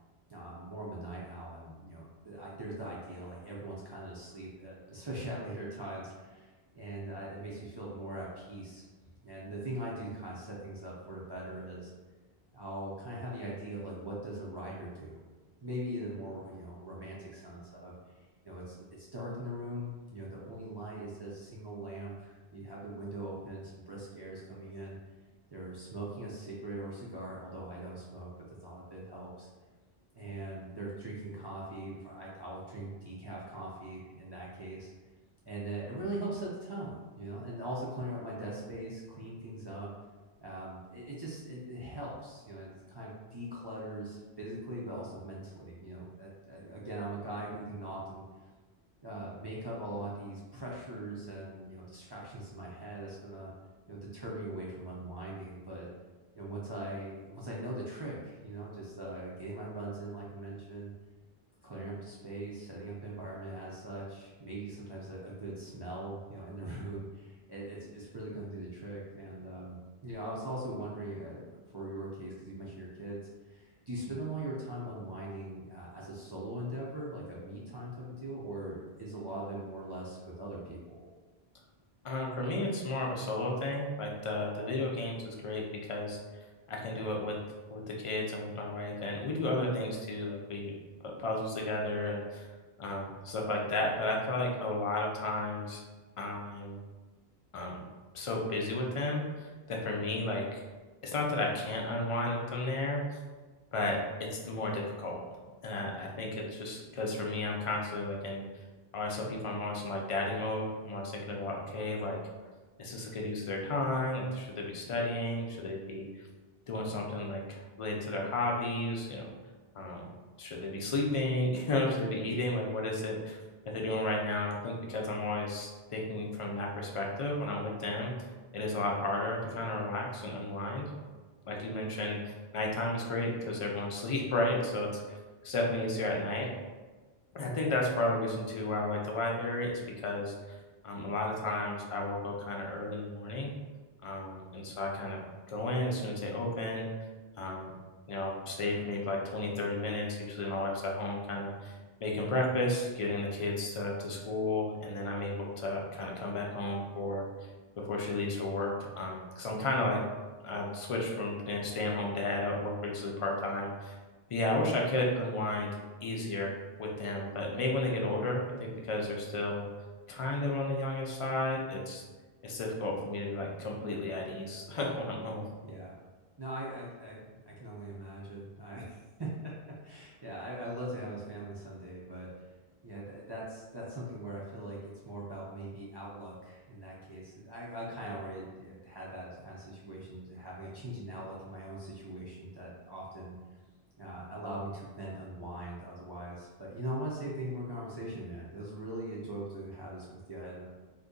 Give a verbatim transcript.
uh, more of a night owl, and you know, the, I, there's the idea like everyone's kind of asleep, at, especially at later times, and uh, it makes me feel more at peace. And the thing I do to kind of set things up for the better is I'll kind of have the idea like, what does a writer do? Maybe in a more you know romantic sense of, you know, it's it's dark in the room. You know, the only light is a single lamp. You have the window open, some brisk air is coming in. They're smoking a cigarette or cigar, although I don't smoke, but the thought of it helps. And they're drinking coffee. I'll drink decaf coffee in that case. And uh, it really helps set the tone, you know. And also clearing up my desk space, cleaning things up. Um, it, it just it, it helps, you know. It kind of declutters physically, but also mentally. You know, that, that, again, I'm a guy who can often uh, make up a lot of these pressures and you know distractions in my head that's gonna you know deter me away from unwinding. But you know, once I once I know the trick, you know, just uh, getting my runs in, like I mentioned, clearing up the space, setting up the environment as such, maybe sometimes a, a good smell, you know, in the room. It, it's it's really going to do the trick. And um, you know, I was also wondering uh, for your case, because you mentioned your kids, do you spend all your time unwinding uh, as a solo endeavor, like a me time type of deal, or is a lot of it more or less with other people? Um, for me, it's more of a solo thing. Like the, the video games is great because I can do it with with the kids and with my wife, and we do other things too. Like we put puzzles together and um, stuff like that. But I feel like a lot of times I'm um, so busy with them that for me, like it's not that I can't unwind with them there, but it's more difficult. And I, I think it's just because for me, I'm constantly like in I always tell people I'm always in like daddy mode. I'm always thinking about, okay, like, is this a good use of their time? Should they be studying? Should they be doing something like related to their hobbies? You know, um, should they be sleeping? You know, should they be eating? Like, what is it that they're doing right now? I think because I'm always thinking from that perspective when I'm with them, it is a lot harder to kind of relax and unwind. Like you mentioned, nighttime is great because everyone's asleep, right? So it's it's definitely easier at night. I think that's part of the reason too why I like the library is because um, a lot of times I will go kind of early in the morning, um, and so I kind of go in as soon as they open. Um, you know, stay maybe like twenty, thirty minutes. Usually my wife's at home, kind of making breakfast, getting the kids to, to school, and then I'm able to kind of come back home for before she leaves for work. Um, so I'm kind of like I switched from being a stay-at-home dad. I work basically part-time. Yeah, I wish I could unwind easier with them, but maybe when they get older, I think because they're still kind of on the youngest side, it's it's difficult for me to be like completely at ease when I'm home. Yeah. No, I, I, I, I can only imagine. I, yeah, I, I love to have a family someday, but yeah, th- that's that's something where I feel like it's more about maybe outlook in that case. I, I kind of already had that kind of situation, having a change in outlook in my own situation that often uh, allowed me to then unwind otherwise. But you know, I want to say thank you for the conversation, man. It was really enjoyable to have this with you. And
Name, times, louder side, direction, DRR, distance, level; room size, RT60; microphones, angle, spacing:
voice 1, 0.3-8.8 9.2-11.9 12.5-15.2 15.6-25.0 25.5-29.5 30.1-34.9 35.5-39.9 40.4-48.5 49.0-53.5 53.9-55.9 56.3-60.9 61.6-69.8 70.0-81.1 175.7-176.0 176.4-177.2 177.5-179.5 179.8-182.5 182.8-193.4 194.0-200.6, right 1 dB, 40° right, -6 dB, 0.4 m, -41 dB
voice 2, 82.0-86.2 86.7-87.4 87.7-90.7 91.0-92.5 92.8-95.8 96.2-96.8 97.5-97.8 98.1-100.6 101.0-103.2 103.7-105.2 105.6-108.4 108.9-112.2 112.8-116.2 116.7-119.3 119.7-120.0 120.4-123.4 123.7-128.1 128.5-131.1 131.5-135.2 135.4-136.5 137.3-140.6 140.8-143.5 144.0-145.2 145.5-146.9 147.4-147.7 148.1-151.7 152.0-157.2 157.8-160.0 160.4-164.0 164.3-165.7 166.0-166.5 166.8-169.6 170.1-172.0 172.4-175.4, left 2 dB, 45° left, 0 dB, 0.4 m, -33 dB
2.5 x 2.5 x 3.7 m, 1.3 s
omnidirectional pair, 1.1 m